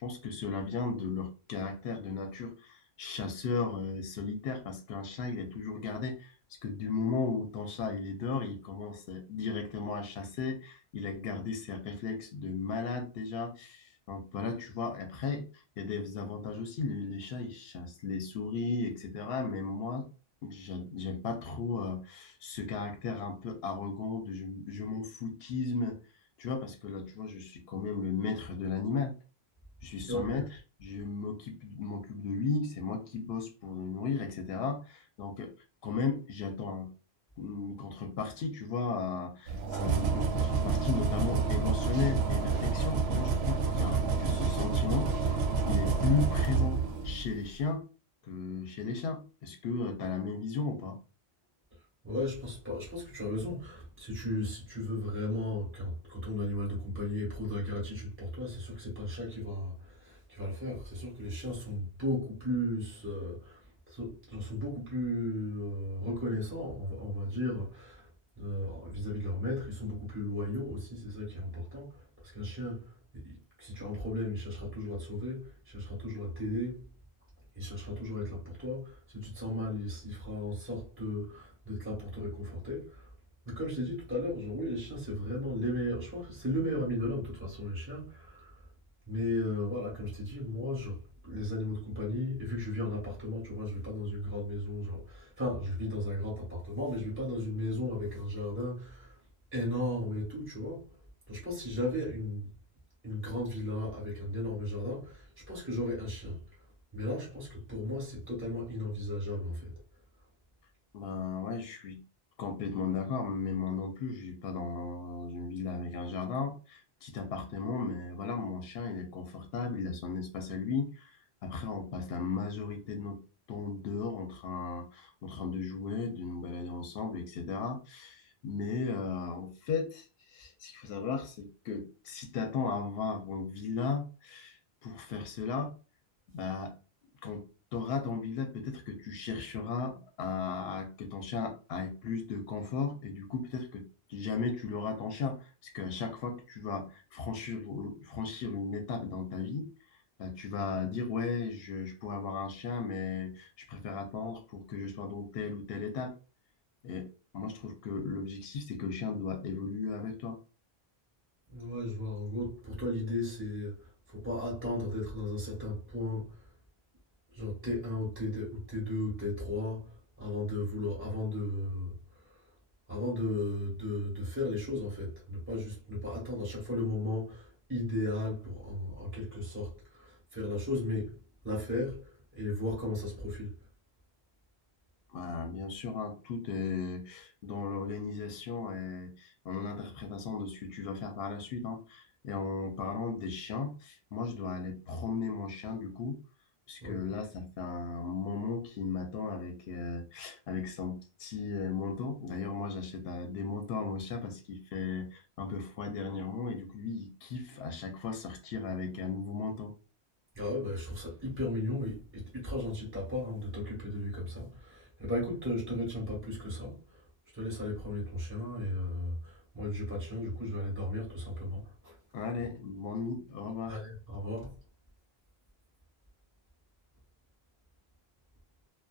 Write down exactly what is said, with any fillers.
pense que cela vient de leur caractère de nature chasseur, heu, solitaire parce qu'un chat, il est toujours gardé. Parce que du moment où ton chat, il est dehors, il commence, heu, directement à chasser. Il a gardé ses réflexes de malade déjà. Donc voilà, tu vois? Et après, il y a des avantages aussi. Les les chats, ils chassent les souris et cetera. Mais moi, j'aime j'aime pas trop, heu, ce caractère un peu arrogant de je je m'en foutisme, tu vois? Parce que là, tu vois, je suis quand même le maître de l'animal. Je suis son Ouais. maître, je m'occupe m'occupe de lui, c'est moi qui bosse pour le nourrir et cetera. Donc heu, quand même, j'attends un une contrepartie, tu vois? Heu, c'est une contrepartie notamment émotionnelle et d'affection. Moi, je trouve qu'il y a que ce sentiment, il est plus présent chez les chiens que chez les chats. Est-ce que, heu, tu as la même vision ou pas? Ouais, je pense pas. Je pense que tu as raison. Si tu, si tu veux vraiment quand, quand ton animal de compagnie éprouve de la gratitude pour toi, c'est sûr que c'est pas le chat qui va, qui va le faire. C'est sûr que les chiens sont beaucoup plus, euh, sont, sont beaucoup plus euh, reconnaissants, on va, on va dire, euh, vis-à-vis de leur maître. Ils sont beaucoup plus loyaux aussi, c'est ça qui est important. Parce qu'un chien, il- si tu as un problème, il cherchera toujours à te sauver, il cherchera toujours à t'aider, il cherchera toujours à être là pour toi. Si tu te sens mal, il, il fera en sorte de- d'être là pour te réconforter. Mais comme je t'ai dit tout à l'heure, genre, oui, les chiens, c'est vraiment les meilleurs. Je pense que c'est le meilleur ami de l'homme, de toute façon, les chiens. Mais euh, voilà, comme je t'ai dit, moi, je- les animaux de compagnie, et vu que je vis en appartement, tu vois, je vis pas dans une grande maison, genre. Enfin, je vis dans un grand appartement, mais je vis pas dans une maison avec un jardin énorme et tout, tu vois. Donc je pense que si j'avais une, une grande villa avec un énorme jardin, je pense que j'aurais un chien. Mais là, je pense que pour moi, c'est totalement inenvisageable, en fait. Ben ouais, je suis complètement d'accord, mais moi non plus, je vis pas dans une villa avec un jardin, petit appartement, mais voilà, mon chien, il est confortable, il a son espace à lui. Après, on passe la majorité de notre temps dehors en train, en train de jouer, de nous balader ensemble, et cetera. Mais euh, en fait, ce qu'il faut savoir, c'est que si tu attends à avoir une villa pour faire cela, bah, quand tu auras ton villa, peut-être que tu chercheras à, à que ton chien ait plus de confort et du coup, peut-être que jamais tu l'auras ton chien. Parce qu'à chaque fois que tu vas franchir, franchir une étape dans ta vie, bah, tu vas dire, ouais, je, je pourrais avoir un chien, mais je préfère attendre pour que je sois dans telle ou telle étape. Et moi, je trouve que l'objectif, c'est que le chien doit évoluer avec toi. Ouais, je vois. En gros, pour toi, l'idée, c'est faut pas attendre d'être dans un certain point, genre T un ou T deux ou T deux ou T trois, avant de vouloir, avant de, avant de, de, de faire les choses, en fait. Ne pas juste, ne pas attendre à chaque fois le moment idéal pour, en, en quelque sorte, faire la chose, mais la faire et voir comment ça se profile. Bah, bien sûr, hein, tout est dans l'organisation et dans l'interprétation de ce que tu vas faire par la suite, hein. Et en parlant des chiens, moi je dois aller promener mon chien du coup, puisque Ouais. là ça fait un moment qu'il m'attend avec, euh, avec son petit euh, manteau. D'ailleurs, moi j'achète euh, des manteaux à mon chien parce qu'il fait un peu froid dernièrement et du coup lui il kiffe à chaque fois sortir avec un nouveau manteau. Ah ouais, bah, je trouve ça hyper mignon et, et ultra gentil de ta part hein, de t'occuper de lui comme ça. Et bah écoute, euh, je te retiens pas plus que ça. Je te laisse aller promener ton chien et euh, moi j'ai pas de chien, du coup je vais aller dormir tout simplement. Allez, bonne nuit, au revoir. Allez, au revoir.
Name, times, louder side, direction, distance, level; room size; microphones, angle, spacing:
voice 1, 0.0-6.3 6.6-15.5 15.8-20.1 20.4-26.0 26.4-29.1 29.8-30.4 30.8-35.5 35.8-36.9 37.4-45.4 45.6-47.8 48.2-51.0 110.9-112.0 112.4-121.2 121.4-123.2 123.5-130.1 130.3-135.7 136.3-136.7 137.2-149.7 150.2-156.1 156.8-160.4 185.1-196.2 196.7-209.7 222.1-223.8, left 4 dB, 75° left, 0.8 m, -36 dB
voice 2, 30.1-30.4 52.0-68.1 68.4-72.0 72.3-76.9 77.5-83.1 83.4-88.5 89.1-99.2 99.5-100.9 101.3-102.5 103.0-106.4 106.9-109.7 161.5-166.4 167.3-171.9 172.3-172.4 172.9-183.5 196.8-197.0 210.3-217.0 217.3-222.0 223.7-224.5, left 1 dB, 10° right, 1.2 m, -35 dB
sound 1, 39.5-47.4, right 5 dB, 80° right, 0.8 m, -29 dB
2.6 x 2.2 x 2.3 m
omnidirectional pair, 1.1 m